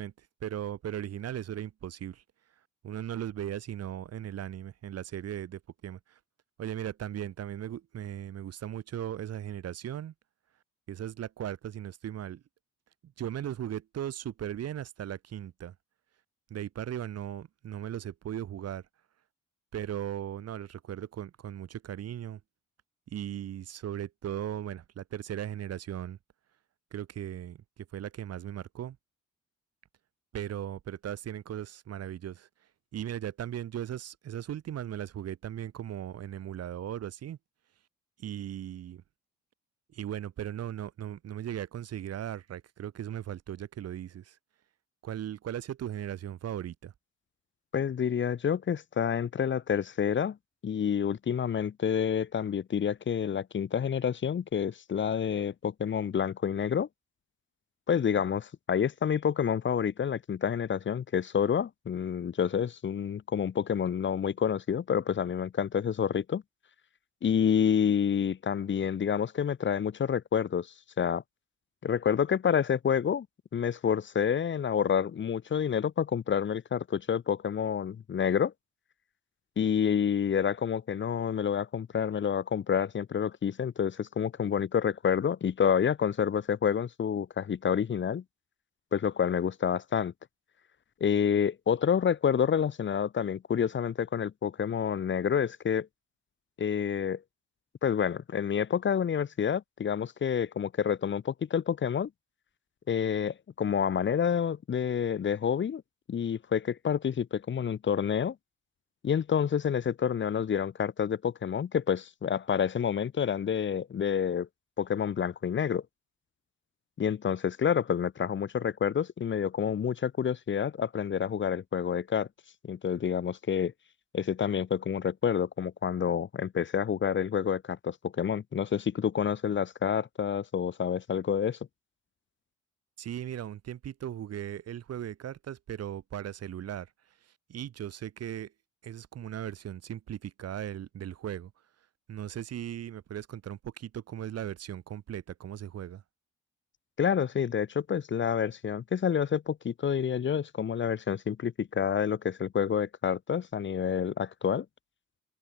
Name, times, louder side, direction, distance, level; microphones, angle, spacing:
voice 1, 0.0-2.2 2.8-6.2 6.6-10.1 10.9-12.4 13.0-15.7 16.5-18.8 19.7-22.4 23.1-26.2 26.9-29.0 30.3-32.5 32.9-37.4 38.2-39.0 39.9-44.4 45.0-46.9 133.0-136.9 137.5-138.5 138.8-141.5 142.1-146.0, right 11 dB, 55° right, 1.0 m, -37 dB
voice 2, 47.7-50.4 50.6-56.9 57.9-66.4 67.2-71.2 71.8-73.3 73.5-78.5 79.6-88.2 88.9-90.1 91.0-95.9 96.6-97.2 97.8-102.1 102.9-105.8 106.1-108.4 109.0-114.5 114.8-115.8 117.0-122.3 122.6-123.7 124.1-131.6 147.0-154.7, left 8 dB, 40° left, 0.9 m, -28 dB
cardioid pair, 90°, 30 cm